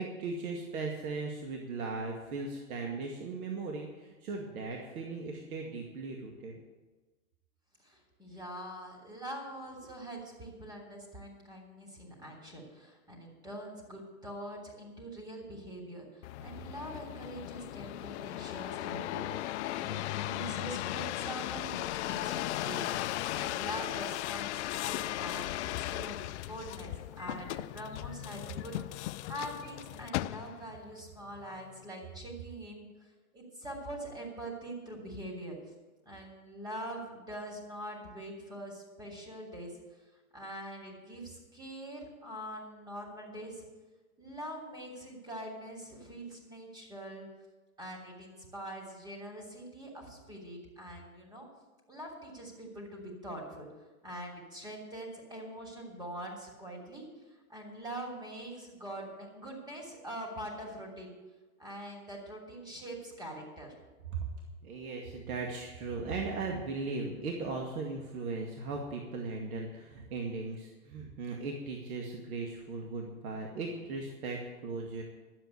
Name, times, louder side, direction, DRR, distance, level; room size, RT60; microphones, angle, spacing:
voice 1, 0.0-6.6 64.1-64.3 64.6-75.0, right 3 dB, 70° right, 0 dB, 2.3 m, -38 dB
voice 2, 7.8-35.5 36.0-39.7 40.3-43.7 44.2-47.3 47.8-51.5 51.9-53.7 54.0-61.1 61.6-63.7, right 1 dB, 10° right, -1 dB, 3.2 m, -44 dB
sound 1, 16.2-30.8 31.4-31.9, left 15 dB, 50° left, 0.5 m, -37 dB
12.0 x 8.1 x 8.3 m, 1.2 s
hypercardioid pair, 140°, 45 cm